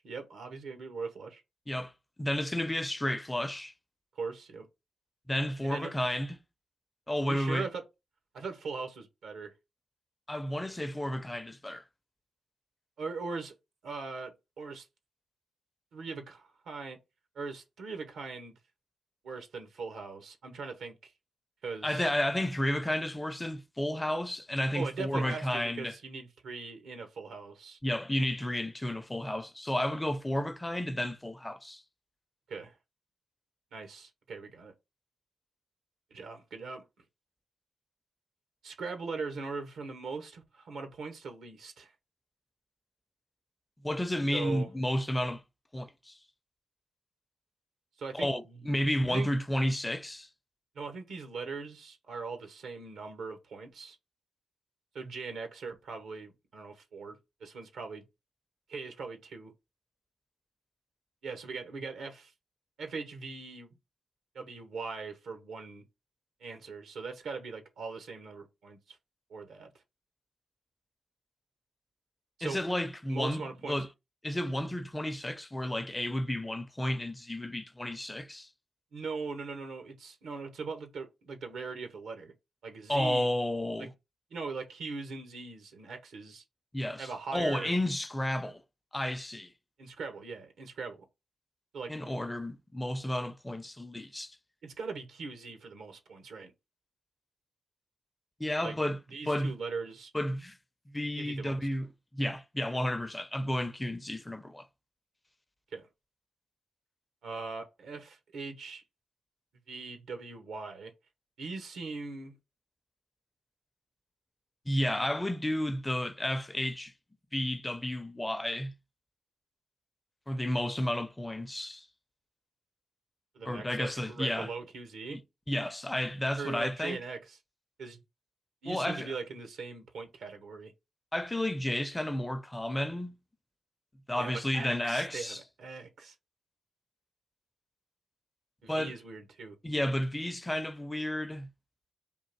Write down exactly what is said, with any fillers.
Yep, obviously gonna be royal flush. Yep. Then it's gonna be a straight flush. Of course, yep. Then four of a kind. Oh wait, wait, sure? wait. I thought, I thought full house was better. I want to say four of a kind is better. Or or is uh or is three of a kind or is three of a kind worse than full house? I'm trying to think. I think I think three of a kind is worse than full house, and I think oh, four of a kind. Because you need three in a full house. Yep, you need three and two in a full house. So I would go four of a kind, then full house. Okay. Nice. Okay, we got it. Good job. Good job. Scrabble letters in order from the most amount of points to least. What does it mean, so, most amount of points? So I think oh, maybe one think, through twenty-six. No, I think these letters are all the same number of points. So J and X are probably, I don't know, four. This one's probably, K is probably two. Yeah, so we got we got F, F, H, V, W, Y for one answer. So that's got to be like all the same number of points for that. So is it like one? Uh, is it one through twenty-six, where like A would be one point and Z would be twenty-six? No, no, no, no, no. It's no, no. It's about like the like the rarity of the letter. Like Z. Oh. Like, you know, like Q's and Z's and X's. Yes. Have a higher... Oh, in Scrabble. I see. In Scrabble, yeah, in Scrabble. So like in order, most amount of points to least. It's got to be Q Z for the most points, right? Yeah, like but these but two letters. But V W. Yeah, yeah, one hundred percent. I'm going Q and Z for number one. Okay. Uh, F, H, V, W, Y. These seem... Yeah, I would do the F, H, V, W, Y for the most amount of points. The or I guess the, right yeah. below Q Z? Yes, I. that's or what I think. J and X. Because these well, seem I, to be like in the same point category. I feel like J is kind of more common, obviously, yeah, than X. X. They have X. But, V is weird too. Yeah, but V is kind of weird.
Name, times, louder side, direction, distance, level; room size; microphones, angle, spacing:
voice 1, 0.0-1.4 4.2-4.7 5.6-5.9 7.3-7.8 8.3-9.5 13.0-13.5 13.8-14.9 15.9-17.0 17.3-18.5 19.2-21.1 21.6-22.1 24.7-27.8 32.5-32.8 33.7-34.7 36.1-36.8 38.6-41.9 44.3-44.7 48.0-48.6 49.1-49.3 50.7-54.0 54.9-58.0 58.7-59.5 61.2-62.3 62.8-63.7 64.3-65.8 66.4-69.0 69.3-69.7 72.4-72.6 73.1-73.8 78.9-82.3 82.6-83.3 83.8-83.9 84.3-86.4 87.0-87.7 89.8-91.0 91.7-91.9 94.6-96.5 98.6-98.8 99.1-100.1 101.2-101.6 105.7-105.9 107.2-108.8 109.7-110.9 111.4-112.4 123.3-125.2 126.4-127.4 127.8-128.0 128.6-130.7 134.1-136.1 138.6-139.5, right 4 dB, 80° right, 0.9 m, -40 dB
voice 2, 2.2-3.7 5.3-6.4 7.1-7.7 10.3-11.8 21.8-25.9 27.8-31.8 43.8-45.4 45.7-46.2 48.1-50.3 72.4-73.9 74.2-78.5 82.9-83.9 86.7-88.6 88.9-89.5 91.9-94.4 98.4-99.0 99.3-99.5 100.1-100.6 100.9-101.9 102.1-104.7 114.7-116.9 117.3-118.7 120.3-121.8 123.4-124.5 125.1-125.2 125.5-127.0 128.7-129.1 131.1-133.2 134.1-135.4 138.7-138.9 139.6-141.5, left 1 dB, 15° left, 0.6 m, -32 dB
3.6 x 2.5 x 4.4 m
supercardioid pair, 50°, 0 cm